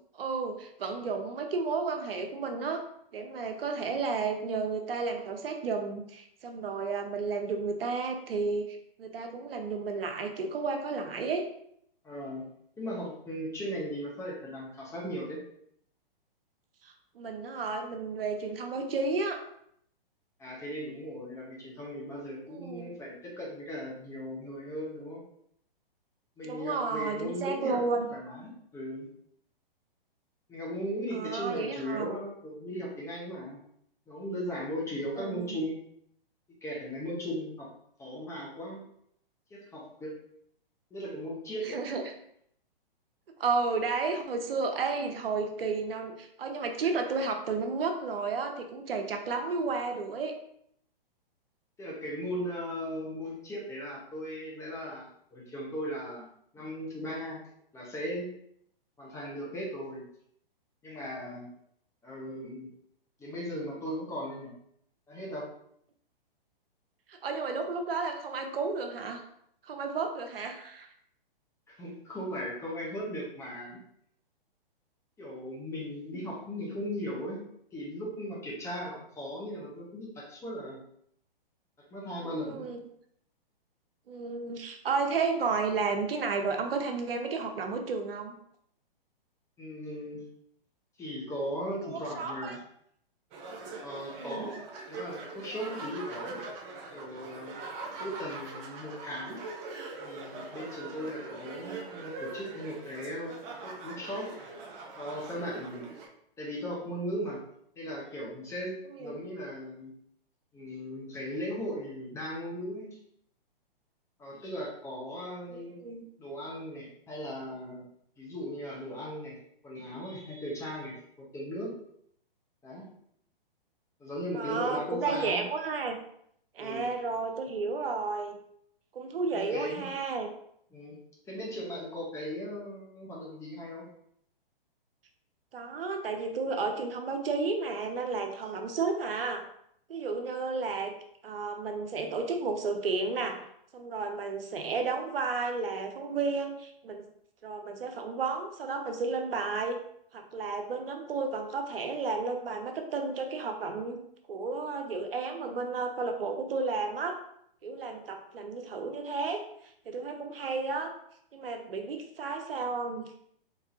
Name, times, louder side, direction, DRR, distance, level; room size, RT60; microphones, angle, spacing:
voice 1, 0.1-2.8 3.1-11.5 16.8-19.4 22.5-22.9 26.4-28.1 31.1-32.1 35.2-35.6 41.6-42.0 43.4-50.3 67.1-69.2 69.6-70.9 82.2-82.8 84.1-88.4 91.8-92.6 94.1-94.6 108.9-109.2 115.5-116.0 124.3-126.0 126.5-128.4 128.9-130.3 135.5-139.4 139.9-140.9 141.2-143.4 143.7-147.0 147.4-149.8 150.1-154.0 154.3-157.2 157.6-159.4 159.9-160.9 161.3-163.2, right 4 dB, 75° right, 5 dB, 0.7 m, -32 dB
voice 2, 12.0-12.5 12.8-15.4 20.4-25.2 26.4-29.1 30.5-33.6 34.1-35.8 36.6-37.7 38.0-38.8 39.5-40.1 40.9-41.8 51.8-56.2 56.5-57.4 57.7-58.3 59.0-60.1 60.8-61.5 62.0-62.7 63.2-64.5 65.1-65.5 71.7-73.8 75.2-77.4 77.7-80.8 81.8-82.7 89.6-90.3 91.0-92.6 93.8-94.6 94.9-96.4 96.9-97.5 98.0-99.4 100.0-103.4 103.6-104.3 105.0-105.9 106.4-107.4 107.8-108.7 109.0-109.9 110.5-113.0 114.2-115.8 116.2-117.9 118.2-119.4 119.6-121.7 122.6-122.9 124.0-125.4 126.6-126.9 129.3-129.9 130.7-131.0 131.2-133.8, equal, 10° left, -4 dB, 0.8 m, -37 dB
sound 1, 93.3-106.1, right 3 dB, 20° right, 0.5 m, -42 dB
4.1 x 2.6 x 2.5 m, 0.70 s
hypercardioid pair, 130°, 29 cm